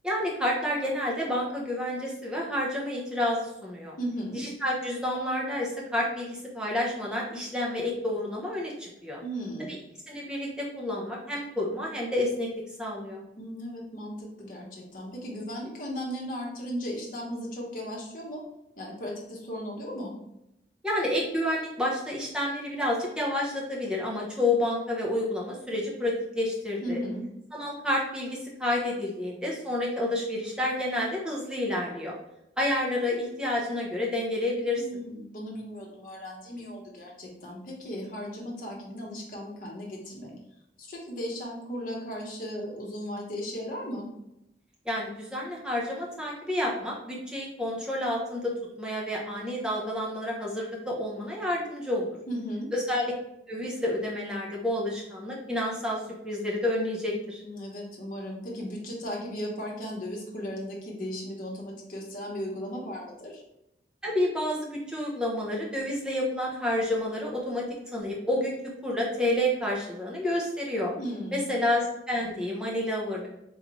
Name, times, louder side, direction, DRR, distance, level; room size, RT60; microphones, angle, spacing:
voice 1, 0.0-4.0 4.3-9.2 10.1-12.5 12.8-13.2 20.8-27.0 27.5-32.1 32.6-34.8 44.8-52.1 52.7-53.1 53.5-57.4 64.0-67.6 67.9-70.9 71.3-73.3, left 1 dB, 5° right, -4 dB, 0.8 m, -29 dB
voice 2, 4.0-4.5 9.2-9.7 13.3-18.5 18.8-20.2 26.8-27.3 34.8-40.3 40.8-44.1 52.3-52.7 57.4-63.4 71.0-71.4, equal, 50° left, -3 dB, 1.0 m, -36 dB
3.9 x 3.2 x 3.0 m, 0.84 s
head